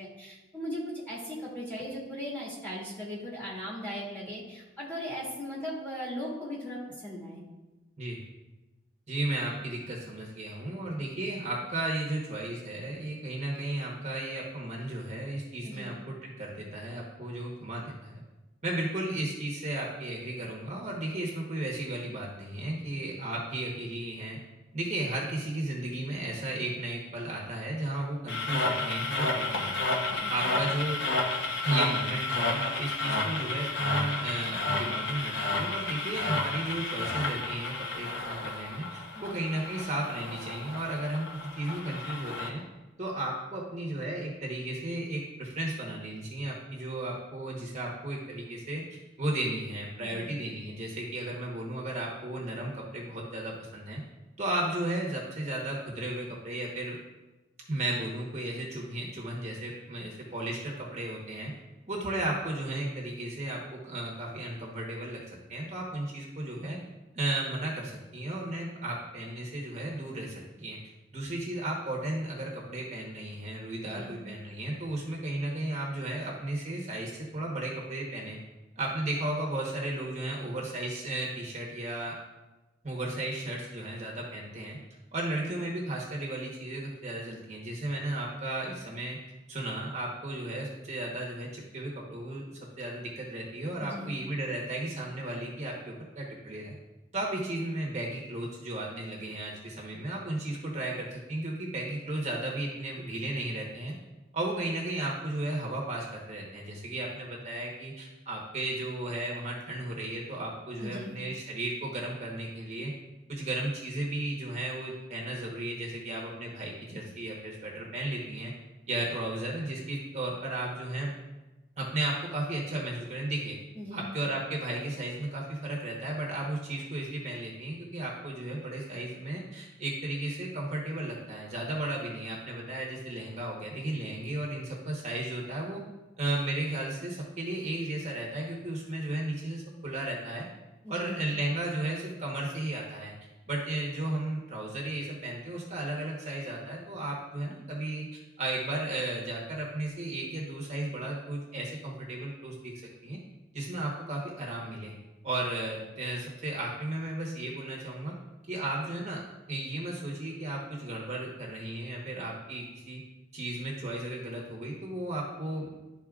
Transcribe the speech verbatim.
तो मुझे कुछ ऐसे कपड़े चाहिए जो थोड़े ना स्टाइलिश लगे, थोड़े आरामदायक लगे और थोड़े ऐसे मतलब अ, लोग को भी थोड़ा पसंद आए। जी। जी, मैं आपकी दिक्कत समझ गया हूँ और देखिए आपका ये जो चॉइस है, ये कहीं न कहीं आपका ये आपका मन जो है, इस चीज़ में जी। आपको ट्रिक कर देता है, आपको जो थमा देता है। मैं बिल्कुल इस चीज़ से आपकी एग्री करूँगा और देखिए इसमें कोई वैसी वाली बात नहीं है कि आप ही अकेली ही हैं। देखिए हर किसी की ज़िंदगी में ऐसा एक ना एक पल आता है, जहाँ वो कन्फ्यूज़ अपने आप को पाता है। आपका जो ये मोमेंट है, आप इस चीज़ को जो है इतना अ, अपने दिमाग में मत लाइए और देखिए हमारी जो चॉइसेस रहती हैं कपड़े पसंद करने में, वो कहीं न कहीं साफ रहनी चाहिए और अगर हम किसी चीज़ में कन्फ्यूज़ होते हैं, तो आपको अपनी जो है एक तरीके से एक प्रेफ़रेंस बना लेनी चाहिए, आपकी जो आपको जिसे आपको एक तरीके से वो देनी है, जी। प्रायोरिटी देनी है। जैसे कि अगर मैं बोलूँ अगर आपको वो नरम कपड़े बहुत ज़्यादा पसंद हैं, तो आप जो है सबसे ज़्यादा खुदरे हुए कपड़े या फिर मैं बोलूँ कोई ऐसे चुभिए चुभन जैसे म जैसे पॉलिएस्टर कपड़े होते हैं, वो थोड़े आपको जो है एक तरीके से आपको अ, काफ़ी अनकम्फ़र्टेबल लग सकते हैं, तो आप उन चीज़ को जो है अ, मना कर सकती हैं और उन्हें आप पहनने से जो है दूर रह सकती हैं। दूसरी चीज़ आप कॉटन अगर कपड़े पहन रही हैं, रुईदार कोई पहन रही हैं, तो उसमें कहीं न कहीं आप जो है अपने से साइज़ से थोड़ा बड़े कपड़े पहनें। आपने देखा होगा बहुत सारे लोग जो हैं ओवरसाइज़ अ, टी-शर्ट या ओवरसाइज़ शर्ट्स जो हैं ज़्यादा पहनते हैं और लड़कियों में भी ख़ासकर ये वाली चीज़ें सबसे ज़्यादा चलती हैं। जैसे मैंने आपका इस समय सुना, आपको जो है सबसे ज़्यादा जो है चिपके हुए कपड़ों को सबसे ज़्यादा दिक्कत रहती है और आपको जी। ये भी डर रहता है कि सामने वाले की आपके ऊपर क्या टिप्पणी है। तो आप इस चीज़ में बैगी क्लॉथ्स जो आने लगे हैं आज के समय में, आप उन चीज़ को ट्राई कर सकती हैं क्योंकि बैगी क्लॉथ ज़्यादा भी इतने ढीले नहीं रहते हैं और वो कहीं न कहीं आपको जो है हवा पास करते रहते हैं। जैसे कि आपने बताया कि आपके जो है वहाँ ठंड हो रही है, तो आपको जो है जी। अपने शरीर को गर्म करने के लिए कुछ गर्म चीज़ें भी जो हैं वो पहनना ज़रूरी है, जैसे कि आप अपने भाई की जर्सी या फिर स्वेटर पहन लेती हैं या ट्राउज़र जिसके तौर पर आप जो हैं अपने आप को काफ़ी अच्छा महसूस करें। देखिए, जी। आपके और आपके भाई के साइज़ में काफ़ी फ़र्क रहता है बट आप उस चीज़ को इसलिए पहन लेती हैं क्योंकि आपको जो है बड़े साइज़ में एक तरीके से कंफर्टेबल लगता है, ज़्यादा बड़ा भी नहीं। आपने बताया जैसे लहंगा हो गया, देखिए लहंगे और इन सब का साइज़ जो होता है वो अ, मेरे ख़्याल से सबके लिए एक जैसा रहता है क्योंकि उसमें जो है नीचे से सब खुला रहता है और जी। लहंगा जो है सिर्फ़ कमर से ही आता है। बट जो हम ट्राउज़र या ये सब पहनते हैं उसका अलग-अलग साइज़ आता है, तो आप जो है ना कभी अ, एक बार अ, जाकर अपने से एक या दो साइज़ बड़ा कुछ ऐसे कंफर्टेबल क्लोथ्स देख सकती हैं, जिसमें आपको काफ़ी आराम मिले। और अ, सबसे आखिरी में मैं बस ये बोलना चाहूँगा कि आप जो है ना, ये मत सोचिए कि आप कुछ गड़बड़ कर रही हैं या फिर आपकी किसी चीज़ में चॉइस अगर गलत हो गई, तो वो आपको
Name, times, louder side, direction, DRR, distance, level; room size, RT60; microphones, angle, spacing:
voice 1, 0.0-7.4 15.6-16.0 30.2-30.5 39.1-39.4 50.0-50.3 74.0-74.2 93.8-94.2 110.8-111.2 123.7-124.0 140.8-141.2, equal, 10° left, -7 dB, 2.0 m, -38 dB
voice 2, 9.1-18.2 18.6-24.4 24.7-29.8 30.3-31.1 31.6-42.6 43.0-54.0 54.4-57.0 57.7-61.5 61.9-66.8 67.1-70.8 71.1-78.4 78.8-82.1 82.8-84.8 85.1-89.2 89.5-96.7 97.1-103.9 104.3-112.9 113.3-118.5 118.9-121.1 121.8-123.6 123.9-135.8 136.2-140.5 140.9-143.1 143.5-152.7 153.0-153.2 153.5-154.9 155.2-158.1 158.5-159.2 159.5-163.0 163.3-165.7, right 1 dB, 35° right, -3 dB, 1.1 m, -34 dB
sound 1, 28.3-42.5, left 2 dB, 85° left, 1.0 m, -32 dB
12.0 x 4.1 x 2.4 m, 1.1 s
head